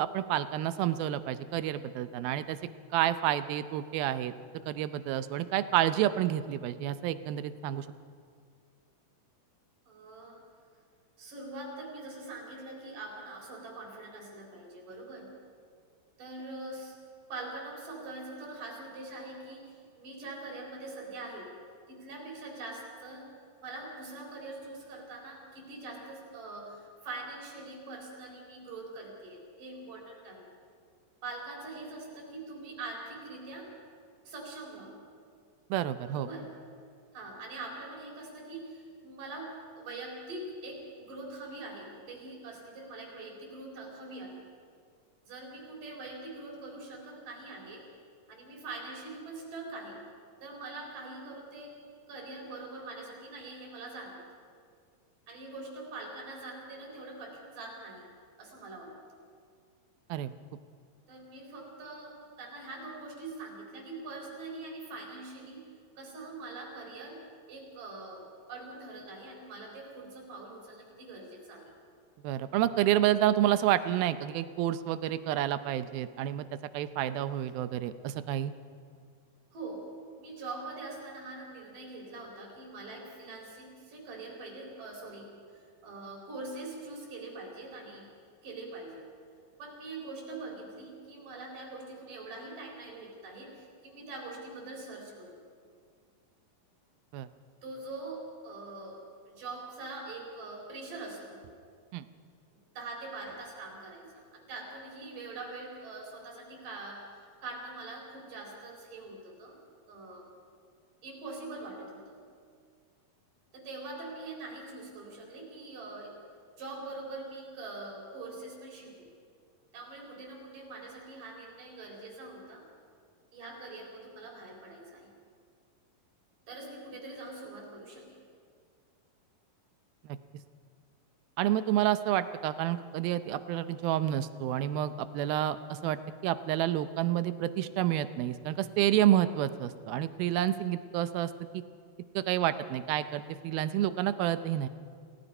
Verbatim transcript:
आपण पालकांना समजवलं पाहिजे करिअर बदलताना आणि त्याचे काय फायदे, तोटे आहेत, जर करिअर बदल असतो आणि काय काळजी आपण घेतली पाहिजे, याचं एकंदरीत सांगू शकता? सुरुवात तर मी जसं सांगितलं, की आपण अ, स्वतः कॉन्फिडंट असलं पाहिजे, बरोबर? तर अ, स पालकांना समजावायचं तर हाच उद्देश आहे, की मी ज्या करिअरमध्ये सध्या आहे, तिथल्यापेक्षा जास्त मला दुसरा करिअर चूज करताना किती जास्त फायनान्शियली, पर्सनली मी ग्रोथ करतेय, हे इम्पोर्टंट आहे. पालकांचं हेच असतं, की तुम्ही आर्थिकरित्या सक्षम व्हा. बरोबर. हो. बरोबर? हां आणि आपलं पण एक असतं, की मला वैयक्तिक एक ग्रोथ हवी आहे. कुठेही असली तर मला एक वैयक्तिक ग्रोथ हवी आहे. जर मी कुठे वैयक्तिक ग्रोथ करू शकत नाही आहे आणि मी फायनान्शियली पण स्टक आहे, तर मला काही करून ते करिअर बरोबर माझ्यासाठी नाहीये हे मला जाणवतं. आणि ही गोष्ट पालकांना जाणून देणं तेवढं कठीण जात नाही, असं मला वाटतं. अरे खूप तर मी फक्त त्यांना ह्या दोन गोष्टीच सांगितल्या, की पर्सनली आणि फायनान्शियली कसं मला करिअर एक अ, अडवून धरत आहे आणि मला ते पुढचं पाऊल उचलणं किती गरजेचं आहे. बरं. पण मग करिअर बदलताना तुम्हाला असं वाटलं नाही का, की काही कोर्स वगैरे करायला पाहिजेत आणि मग त्याचा काही फायदा होईल वगैरे असं काही? हो. मी जॉबमध्ये असताना हा निर्णय घेतला होता, की मला एक फ्रीलान्सिंगचे करिअर पहिले अ, सॉरी कोर्सेस चूज केले पाहिजेत आणि केले पाहिजेत. पण मी एक गोष्ट बघितली, की मला त्या गोष्टीतून एवढाही टाईम नाही भेटत आहे, की मी त्या गोष्टीबद्दल सर्च करू. बरं. तो जो अ, जॉबचा एक अ, प्रेशर असतो. हं. दहा ते बारा तास काम करायचं आणि त्यातूनही एवढा वेळ अ, स्वतःसाठी का काढणं मला खूप जास्तच हे होत होतं. अ, इम्पॉसिबल वाटत होतं. तर तेव्हा तर मी हे नाही चूज करू शकले, की अ, जॉब बरोबर मी क कोर्सेस पण शिकू. त्यामुळे कुठे ना कुठे माझ्यासाठी हा निर्णय गरजेचा होता, की ह्या करिअरमधून मला बाहेर पडायचं आहे. तरच मी कुठेतरी जाऊन सुरुवात करू शकेन. नक्कीच. आणि मग तुम्हाला असं वाटतं का? कारण कधी-कधी आपल्याकडे जॉब नसतो आणि मग आपल्याला असं वाटतं, की आपल्याला लोकांमध्ये प्रतिष्ठा मिळत नाही. कारण का स्थैर्य महत्त्वाचं असतं आणि फ्रीलान्सिंग इतकं असं असतं, की इतकं काही वाटत नाही. काय करते फ्रीलान्सिंग लोकांना कळतही नाही.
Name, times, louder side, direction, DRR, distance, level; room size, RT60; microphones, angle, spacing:
voice 1, 0.0-2.6 2.9-4.3 4.7-7.9 35.7-36.3 60.1-60.3 72.2-76.5 76.7-78.5 97.1-97.3 101.9-102.1 130.0-130.2 131.4-141.6 142.2-144.7, right 12 dB, 90° right, 12 dB, 2.6 m, -29 dB
voice 2, 9.9-10.4 11.2-15.4 16.2-17.0 17.3-21.6 21.9-23.4 23.6-30.5 31.2-33.8 34.3-35.0 36.0-36.5 37.1-44.4 45.2-47.9 48.3-50.0 50.4-51.8 52.1-54.3 55.3-58.1 58.4-59.0 61.1-71.7 79.5-88.1 88.4-89.1 89.6-95.4 97.6-101.5 102.5-109.6 109.9-110.3 111.0-112.2 113.5-116.2 116.6-119.1 119.7-122.7 123.3-125.1 126.5-128.2, right 2 dB, 65° right, 0 dB, 5.7 m, -43 dB
28.5 x 17.5 x 5.5 m, 2.1 s
omnidirectional pair, 4.1 m